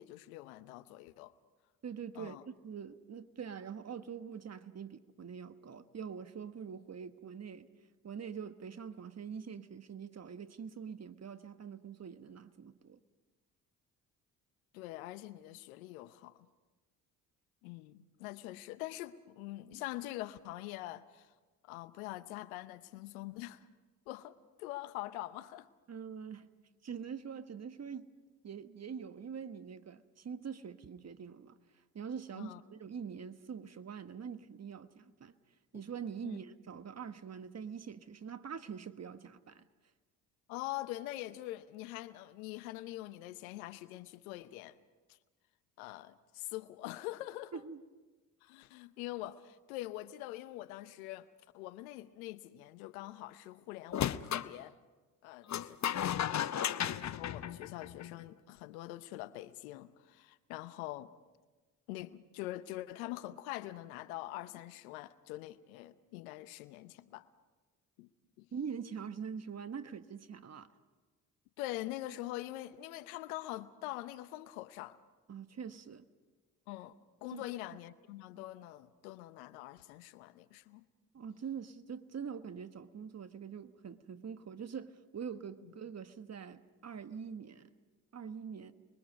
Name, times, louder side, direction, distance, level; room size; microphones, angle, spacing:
voice 1, 0.0-1.3 2.1-2.4 14.7-16.4 17.6-21.3 21.6-23.7 24.1-25.7 32.3-32.6 35.7-35.8 36.2-36.4 40.5-44.7 45.8-47.6 48.4-51.3 51.5-54.7 55.2-61.1 61.9-67.3 68.0-68.1 68.4-68.5 71.6-75.0 76.7-76.9 77.2-80.8, left 16 dB, 90° left, 0.8 m, -44 dB
voice 2, 1.8-2.4 2.6-7.7 8.0-13.0 25.9-26.5 26.8-28.1 28.4-31.6 31.9-35.3 35.7-39.6 47.5-47.8 68.5-70.7 75.3-76.1 77.3-77.5 81.1-87.7 88.1-88.7, right 7 dB, 40° right, 1.4 m, -44 dB
sound 1, 53.9-54.5 55.5-58.2, left 10 dB, 40° left, 0.8 m, -34 dB
30.0 x 22.0 x 5.2 m
hypercardioid pair, 55°, 41 cm